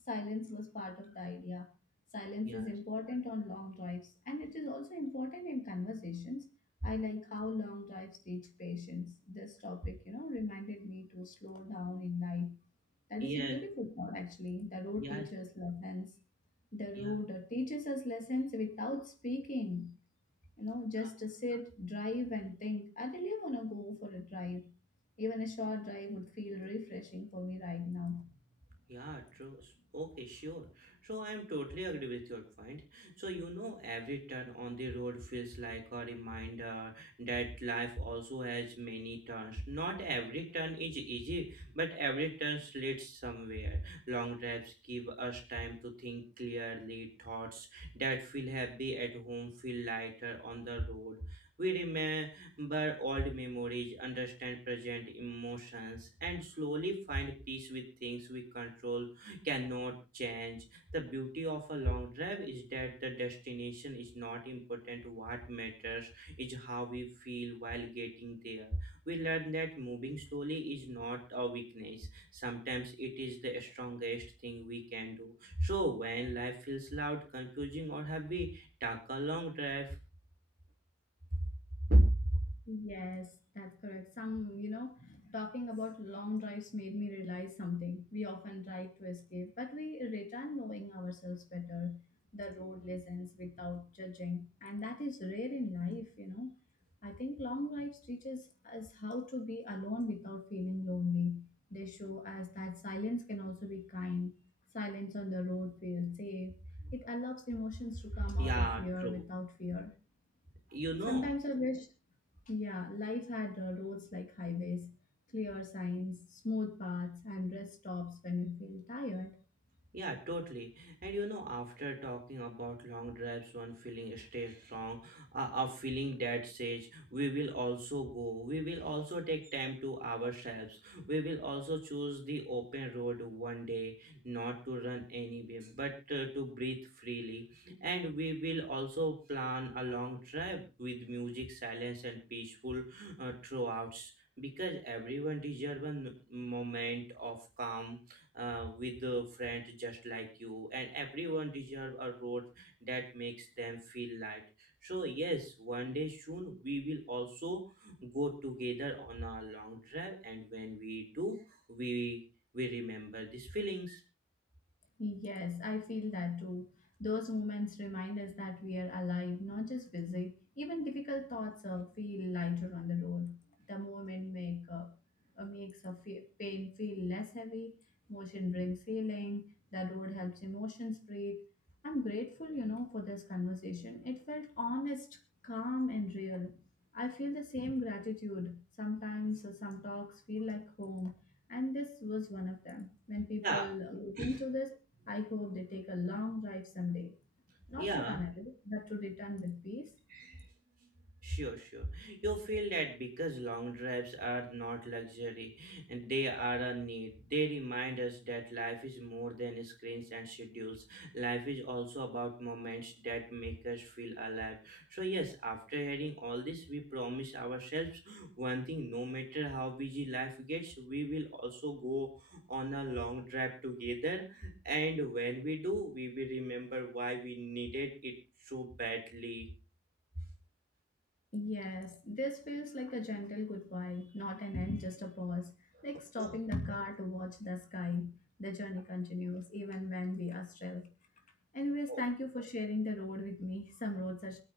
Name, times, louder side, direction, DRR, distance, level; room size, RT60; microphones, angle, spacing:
voice 1, 0.1-1.7 2.1-6.5 6.8-12.6 13.1-16.1 16.7-19.9 20.6-24.7 25.2-28.3 82.7-92.0 92.3-96.5 97.0-104.3 104.7-106.6 106.9-109.9 111.1-111.9 112.5-114.9 115.3-119.4 165.0-166.7 167.0-173.4 173.7-174.9 175.4-177.8 178.1-179.4 179.7-181.4 181.8-185.2 185.4-186.6 186.9-191.1 191.5-194.8 195.1-197.1 197.7-199.9 231.3-235.5 235.8-240.9 241.5-244.4, left 2 dB, 45° left, 4 dB, 2.6 m, -39 dB
voice 2, 13.2-13.6 15.0-15.2 17.0-17.1 21.0-21.1 28.9-79.9 81.9-82.4 108.4-109.2 110.7-111.3 119.9-144.1 144.4-154.4 154.8-161.4 161.7-162.2 162.5-164.0 193.4-193.7 194.2-194.3 197.8-198.2 200.1-200.4 201.2-228.1 228.5-229.5 236.2-236.4 241.9-242.0, right 1 dB, 50° right, 3 dB, 4.0 m, -38 dB
26.0 x 8.8 x 2.9 m, 0.30 s
head